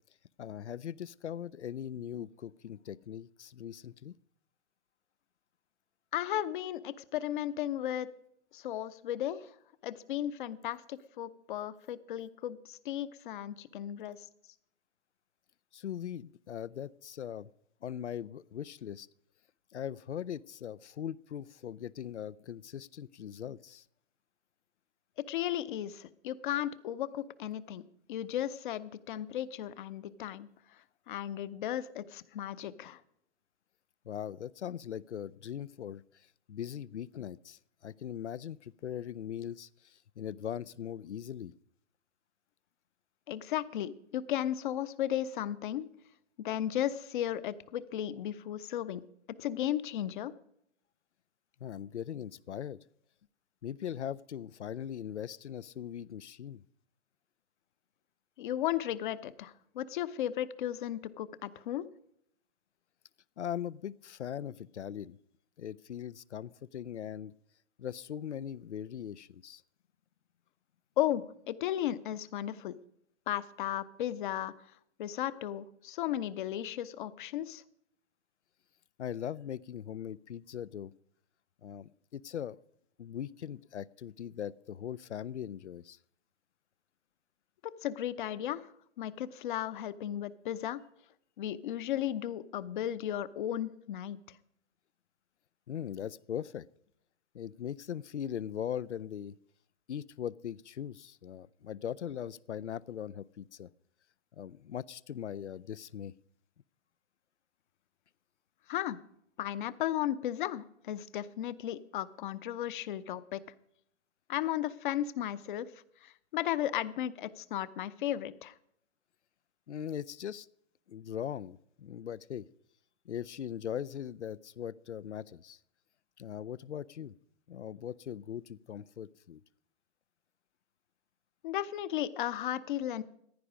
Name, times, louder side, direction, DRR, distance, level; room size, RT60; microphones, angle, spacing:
voice 1, 0.4-4.1 15.7-17.5 17.8-19.1 19.7-23.8 34.1-41.5 51.6-52.8 53.6-56.6 63.4-65.2 65.6-67.3 67.8-69.6 79.0-80.9 81.6-82.6 83.0-86.0 95.7-96.7 97.3-99.3 99.9-103.7 104.3-106.1 119.7-120.5 120.9-122.5 123.1-125.6 126.2-127.1 127.5-129.4, left 9 dB, 80° left, 21 dB, 0.5 m, -40 dB
voice 2, 6.1-8.1 8.5-9.5 9.8-14.2 25.3-27.8 28.1-30.5 31.1-33.0 43.3-45.9 46.4-49.0 49.4-50.3 58.4-61.8 71.0-72.8 73.3-74.5 75.0-77.6 87.6-88.7 89.0-90.8 91.4-94.4 108.7-109.0 109.4-113.4 114.3-115.7 116.0-118.5 131.4-133.0, left 12 dB, 45° left, 15 dB, 0.8 m, -35 dB
15.5 x 10.5 x 5.0 m, 0.72 s
figure-of-eight pair, 120°, 34 cm